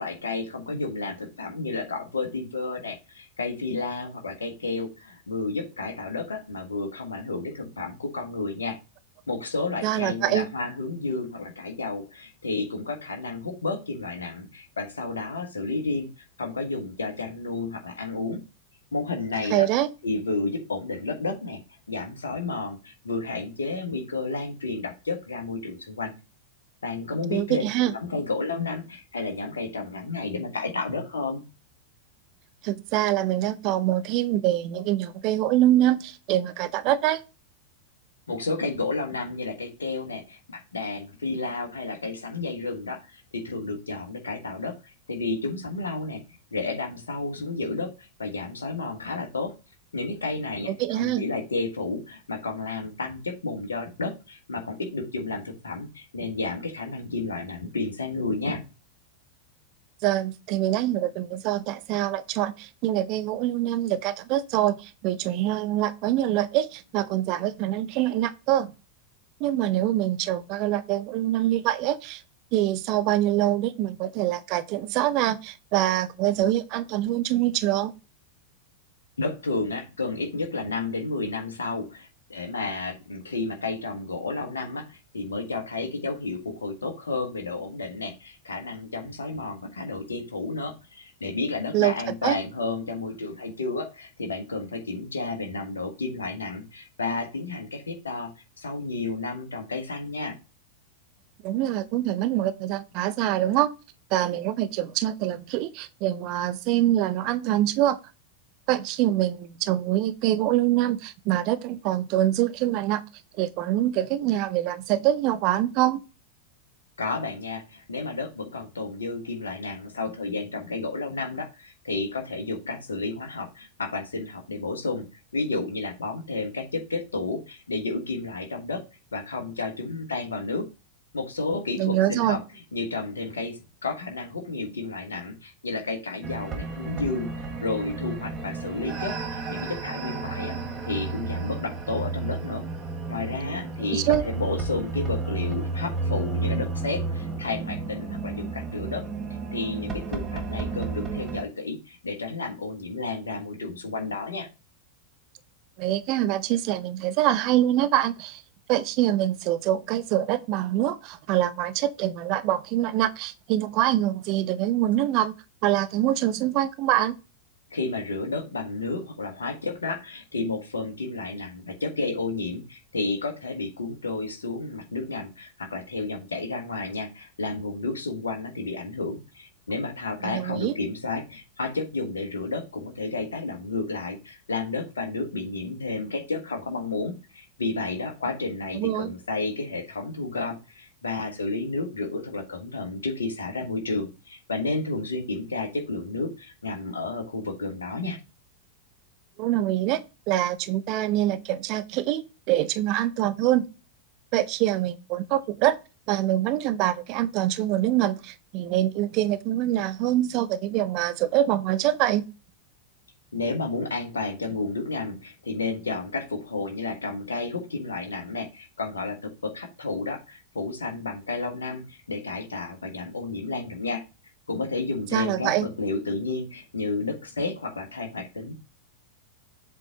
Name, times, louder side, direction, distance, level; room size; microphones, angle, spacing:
voice 1, 0.0-8.8 9.3-16.1 16.4-18.4 18.9-19.7 20.0-21.6 21.9-26.1 26.8-31.4 38.3-44.8 45.1-49.5 49.9-58.6 79.2-98.3 98.6-100.4 117.0-125.1 125.3-128.8 129.1-130.6 131.1-132.4 132.7-137.3 137.6-140.5 140.8-142.6 143.1-149.0 149.5-154.5 167.7-198.2 213.3-224.0 224.5-228.5, left 3 dB, 70° left, 1.3 m, -31 dB
voice 2, 9.8-10.5 19.5-19.9 27.3-27.9 32.6-37.2 50.8-51.2 60.0-68.7 69.4-72.2 72.5-77.9 91.7-92.4 101.4-103.7 104.1-108.0 108.7-113.0 113.4-116.0 131.8-132.4 143.9-144.2 155.8-158.4 158.7-165.3 165.6-167.2 180.2-180.8 188.7-189.1 199.4-203.7 204.3-205.8 206.1-212.2 225.1-225.7, right 13 dB, 45° right, 0.6 m, -24 dB
sound 1, 136.2-151.4, right 3 dB, 20° right, 1.4 m, -32 dB
7.6 x 3.6 x 3.8 m
figure-of-eight pair, 90°, 0 cm